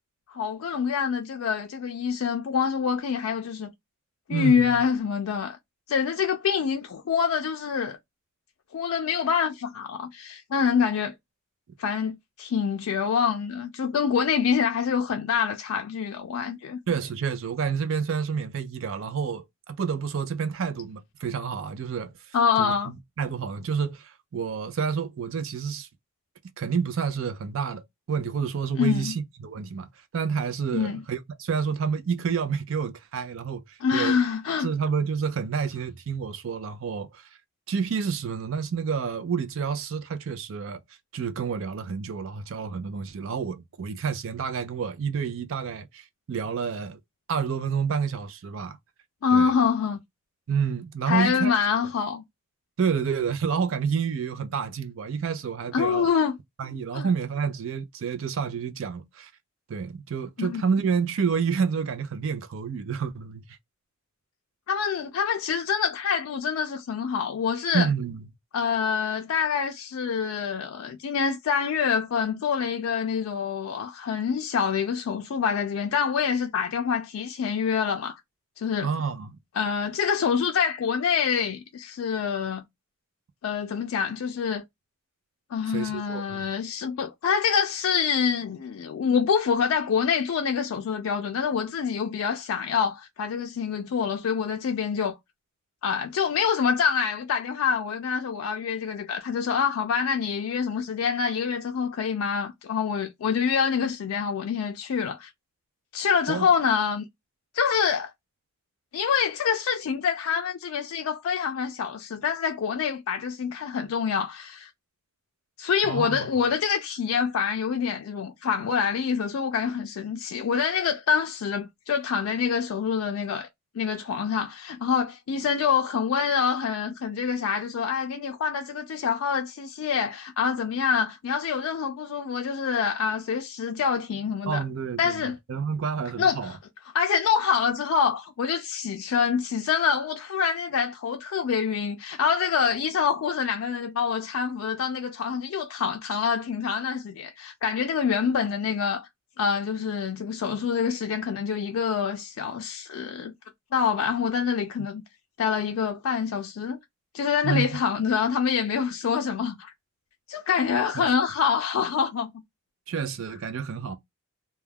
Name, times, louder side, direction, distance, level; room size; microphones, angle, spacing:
voice 1, 0.3-3.7 4.3-5.6 5.9-8.0 8.7-11.1 11.8-16.8 22.3-22.9 28.8-29.1 30.7-31.0 33.8-34.7 49.2-50.0 51.1-52.2 55.7-56.3 56.9-57.1 60.4-60.6 64.7-67.9 68.5-78.2 78.6-78.9 79.6-82.6 83.4-84.6 85.5-95.2 95.8-105.3 105.9-107.0 107.5-108.1 108.9-114.7 115.6-123.5 123.8-134.6 135.0-135.4 136.2-136.6 136.9-149.1 149.4-153.3 153.7-155.0 155.4-156.8 157.1-159.7 160.3-162.3, left 6 dB, 85° left, 0.4 m, -26 dB
voice 2, 4.3-4.8 16.9-25.9 26.6-29.9 30.1-34.2 34.6-37.3 37.7-40.8 41.1-47.0 47.3-48.8 49.3-49.5 50.5-51.5 52.8-56.1 56.6-59.3 59.7-63.6 67.7-68.2 78.8-79.4 85.7-86.4 106.3-106.5 115.8-116.3 134.5-136.5 157.4-157.7 160.9-161.1 162.9-164.0, right 6 dB, 65° right, 0.4 m, -29 dB
2.2 x 2.2 x 3.3 m
head